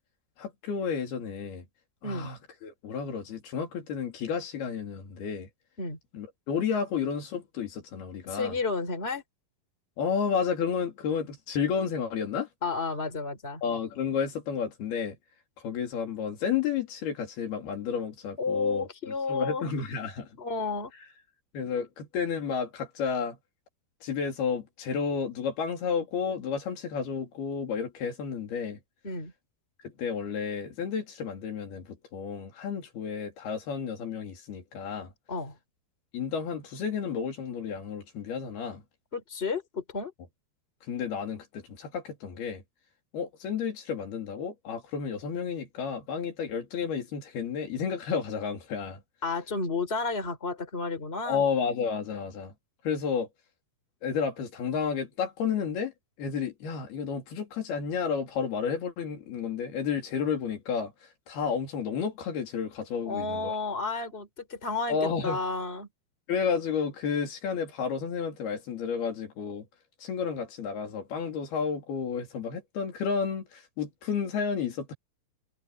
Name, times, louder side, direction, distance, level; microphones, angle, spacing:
voice 1, 0.4-1.7 2.0-5.5 6.1-8.6 10.0-12.5 13.6-15.1 15.6-18.9 19.3-20.3 21.5-23.4 24.0-28.8 29.8-35.1 36.1-38.8 40.9-42.6 43.1-49.0 51.3-52.5 52.8-53.3 54.0-55.9 56.2-63.5 64.9-65.4 66.3-69.6 70.0-74.9, left 6 dB, 80° left, 5.1 m, -31 dB
voice 2, 8.3-9.2 12.6-13.6 18.4-19.6 20.4-20.9 29.0-29.3 35.3-35.6 39.1-40.1 49.2-51.5 63.0-65.9, left 4 dB, 15° left, 3.7 m, -31 dB
omnidirectional pair, 4.5 m